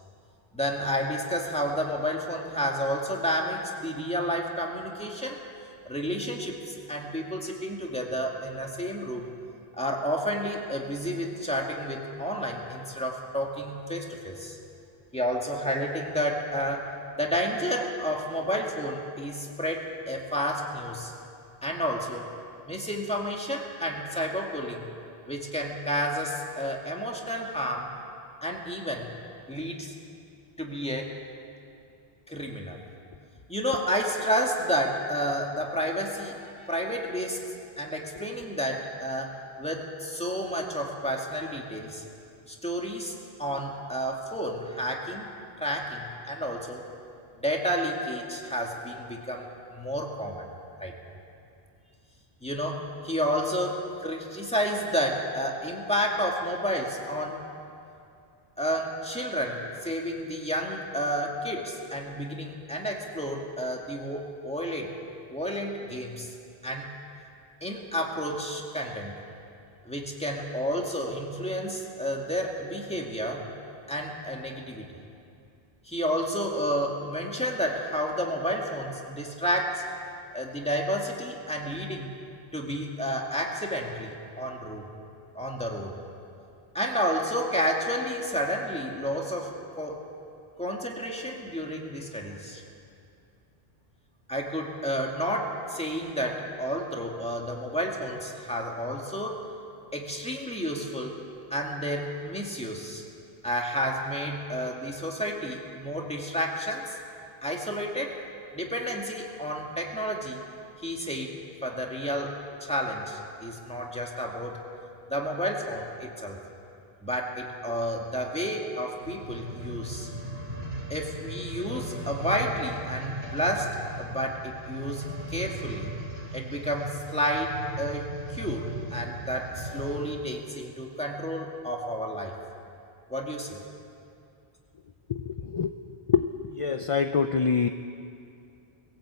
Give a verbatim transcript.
Then I discuss how the mobile phone has also damaged the real life communication, relationships, and people sitting together in the same room are oftenly uh, busy with chatting with online instead of talking face to face. He also highlighting that uh, the danger of mobile phone is spread a fast news and also misinformation and cyberbullying, which can cause us uh, emotional harm and even leads to be a criminal. You know, I stress that uh, the privacy, private risks, and explaining that uh, with so much of personal details, stories on uh, phone hacking, tracking, and also data leakage has been become more common, right? You know, he also criticized that uh, impact of mobiles on uh, children, saving the young uh, kids and beginning and explore uh, the vo- violent, violent games and inapproach content, which can also influence uh, their behavior and uh, negativity. He also uh, mentioned that how the mobile phones distracts uh, the diversity and leading to be uh, accidentally on road on the road, and also casually suddenly loss of co- concentration during the studies. I could uh, not saying that although uh, the mobile phones are also extremely useful and their misuse uh, has made uh, the society more distractions, isolated, dependency on technology. He said, for the real challenge is not just about the mobile phone itself, but it uh, the way of people use. If we use a widely and blessed, but it used carefully, it becomes slight uh, cute and that slowly takes into control of our life. What do you say? Yes, I totally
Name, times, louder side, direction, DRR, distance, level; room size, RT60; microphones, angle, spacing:
voice 1, 0.5-5.4 5.8-9.3 9.7-14.6 15.1-16.9 17.2-21.1 21.6-22.2 22.7-24.9 25.2-27.9 28.4-29.1 29.5-29.9 30.6-31.1 32.3-32.8 33.5-39.3 39.6-42.0 42.5-45.3 45.6-46.8 47.4-49.5 49.7-50.5 50.8-50.9 52.4-57.4 58.6-64.9 65.3-66.3 66.6-66.9 67.6-69.1 69.8-73.4 73.9-74.9 75.9-79.8 80.3-82.1 82.5-84.8 85.3-85.9 86.7-89.5 89.8-90.0 90.6-92.6 94.3-99.5 99.9-101.2 101.5-103.0 103.4-107.0 107.4-108.2 108.5-110.4 110.8-111.3 111.6-112.3 112.6-114.6 115.1-116.4 117.0-120.1 120.9-125.0 125.3-125.9 126.3-132.3 133.1-133.6, equal, 5° left, 0 dB, 2.3 m, -31 dB
sound 1, 118.9-130.3 130.9-131.0, right 1 dB, 80° right, 2.6 m, -37 dB
voice 2, 135.3-135.7 136.1-136.2 136.6-137.7, left 6 dB, 45° left, 8 dB, 0.5 m, -24 dB
21.0 x 16.5 x 8.3 m, 2.5 s
omnidirectional pair, 1.0 m